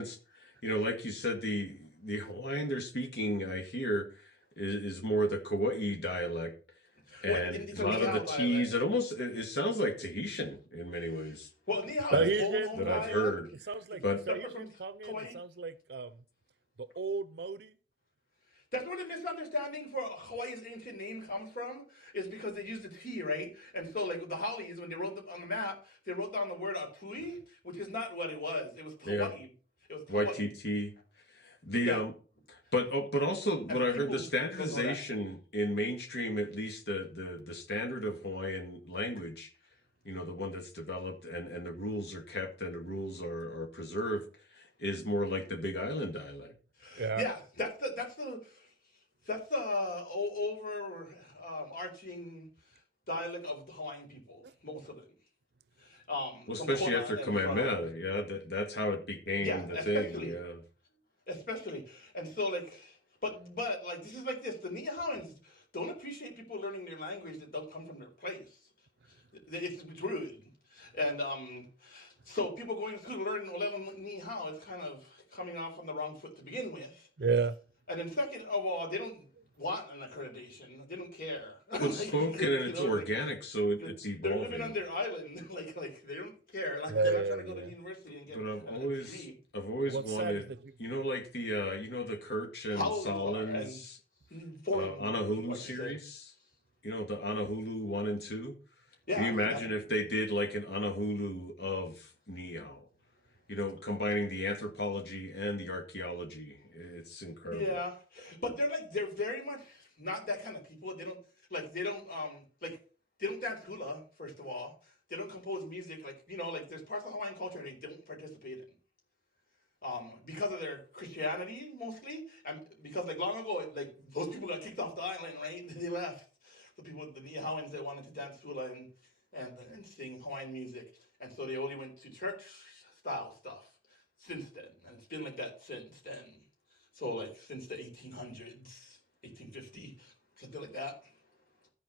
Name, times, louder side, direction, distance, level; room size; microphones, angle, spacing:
voice 1, 0.0-4.3 4.6-6.5 7.2-11.5 12.1-12.3 12.8-13.5 14.0-14.2 29.1-29.3 30.1-30.9 31.3-32.1 32.5-39.5 40.0-44.2 44.5-46.5 56.5-60.6 81.8-84.7 88.3-89.3 89.5-90.4 90.8-93.9 94.7-96.2 96.8-98.6 99.2-102.9 103.5-107.6, equal, 70° left, 1.9 m, -34 dB
voice 2, 7.1-8.6 11.7-13.3 14.5-14.7 15.0-15.4 18.7-21.8 22.1-25.7 26.1-27.4 27.6-29.5 29.9-30.5 31.8-32.0 33.7-33.8 34.1-34.2 34.6-35.0 46.8-48.4 49.3-52.5 53.1-54.8 56.1-57.9 59.4-60.3 61.3-62.6 63.2-65.3 65.7-68.4 69.5-70.3 70.8-71.6 71.9-75.0 75.3-76.9 77.9-79.2 79.6-83.1 83.8-83.9 84.2-88.4 88.7-89.4 92.7-93.8 94.3-95.2 95.5-95.9 99.1-99.7 107.5-109.6 110.0-111.2 111.5-112.7 113.2-114.7 115.1-118.6 119.8-123.9 124.1-126.1 126.8-128.8 129.3-130.8 131.2-131.9 132.2-132.6 133.0-133.6 134.3-136.2 137.0-138.8 139.4-139.9 140.4-140.9, left 2 dB, 50° left, 4.3 m, -37 dB
voice 3, 12.1-13.3 13.7-16.2 16.8-17.7 47.0-47.2 54.4-54.5 77.2-77.6 86.9-87.7 89.9-90.7, right 4 dB, 70° right, 0.6 m, -32 dB
14.0 x 4.9 x 5.9 m
head